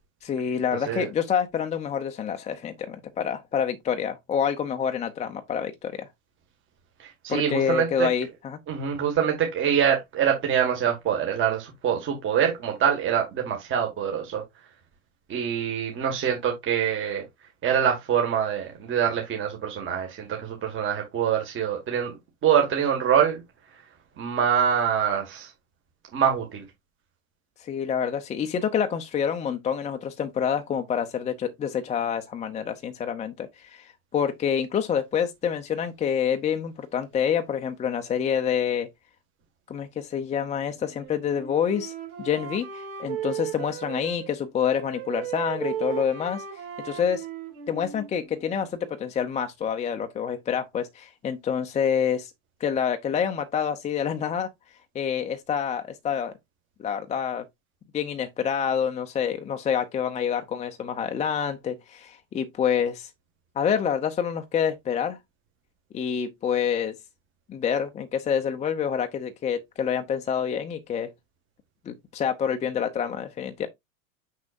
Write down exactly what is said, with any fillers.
Sí, la verdad es que Entonces, yo estaba esperando un mejor desenlace definitivamente para, para Victoria, o algo mejor en la trama para Victoria, sí, porque quedó justamente, ahí. Ajá. ujú, justamente que ella era, tenía demasiados poderes, la verdad, su, po- su poder como tal era demasiado poderoso. Y no siento que era la forma de, de darle fin a su personaje. Siento que su personaje pudo haber sido, tenido- pudo haber tenido un rol más, más útil. Sí, la verdad sí. Y siento que la construyeron un montón en las otras temporadas como para ser deche- desechada de esa manera, sinceramente. Porque incluso después te mencionan que es bien importante ella, por ejemplo, en la serie de, ¿cómo es que se llama esta? Siempre de The Voice, Gen V. Entonces te muestran ahí que su poder es manipular sangre y todo lo demás. Entonces te muestran que, que tiene bastante potencial más todavía de lo que vos esperás, pues. Entonces, que la, que la hayan matado así de la nada, eh, está, está, la verdad, bien inesperado. No sé, no sé a qué van a llegar con eso más adelante. Y pues, a ver, la verdad solo nos queda esperar y pues ver en qué se desenvuelve. Ojalá que, que, que lo hayan pensado bien y que sea por el bien de la trama, definitivamente.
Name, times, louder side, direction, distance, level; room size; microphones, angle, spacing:
voice 1, 0.2-6.1 7.3-8.6 27.6-38.9 39.7-41.9 42.2-46.4 46.8-47.3 47.7-52.3 52.6-54.5 54.9-56.3 56.8-57.4 57.9-63.1 63.6-65.2 65.9-66.9 67.5-71.1 71.9-73.7, left 8 dB, 15° left, 0.6 m, -27 dB
voice 2, 7.0-8.1 8.7-14.4 15.3-17.2 17.6-22.1 22.4-23.4 23.7-23.8 24.2-25.5 26.1-26.6, right 8 dB, 30° right, 1.9 m, -25 dB
Wind instrument woodwind instrument, 40.8-44.3 44.6-48.6, right 10 dB, 80° right, 2.9 m, -36 dB
6.4 x 6.1 x 2.5 m
hypercardioid pair, 115°, 42 cm